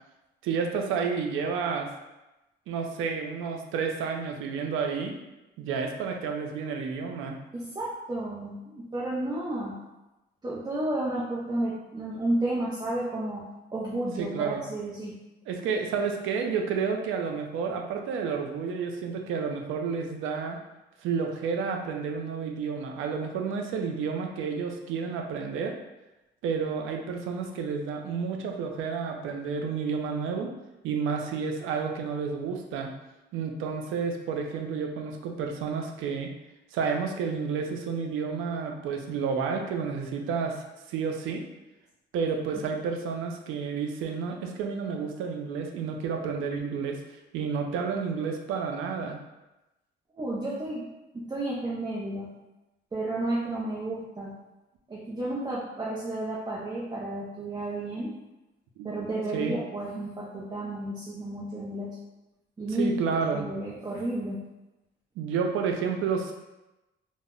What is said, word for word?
Si ya estás ahí y llevas, no sé, unos tres años viviendo ahí, ya es para que hables bien el idioma. Exacto, pero no, to- todo es una cuestión de un tema, ¿sabes? Como Sí, orgullo, por claro. así decir. Es que, ¿sabes qué? Yo creo que a lo mejor, aparte del orgullo, yo siento que a lo mejor les da flojera aprender un nuevo idioma. A lo mejor no es el idioma que ellos quieren aprender, pero hay personas que les da mucha flojera aprender un idioma nuevo y más si es algo que no les gusta. Entonces, por ejemplo, yo conozco personas que sabemos que el inglés es un idioma pues global que lo necesitas sí o sí. Pero pues hay personas que dicen, no, es que a mí no me gusta el inglés y no quiero aprender inglés y no te hablan inglés para nada. Uh, yo estoy, estoy entre medio, pero no es que no me gusta. Es que yo nunca parece de la pagué para estudiar bien, pero debería, Sí, pues mi facultad me exige mucho inglés. Y mi sí, inglés claro. es horrible. Yo, por ejemplo,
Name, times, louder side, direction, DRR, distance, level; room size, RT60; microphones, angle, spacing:
voice 1, 0.4-1.9 2.7-5.1 5.6-7.4 13.9-14.6 15.5-20.6 21.0-25.7 26.4-30.5 30.8-32.9 33.3-36.3 36.7-40.6 40.9-41.4 42.1-47.0 47.3-49.2 58.8-59.0 59.3-59.6 62.8-63.4 65.2-66.3, right 5 dB, 90° right, 3 dB, 0.4 m, -30 dB
voice 2, 7.5-9.8 10.4-13.5 13.7-15.2 50.2-50.9 51.1-52.3 52.9-54.3 54.9-58.1 58.8-62.0 62.6-64.4, right 1 dB, 20° right, -7 dB, 0.5 m, -32 dB
2.0 x 2.0 x 3.6 m, 1.0 s
cardioid pair, 90°, 20 cm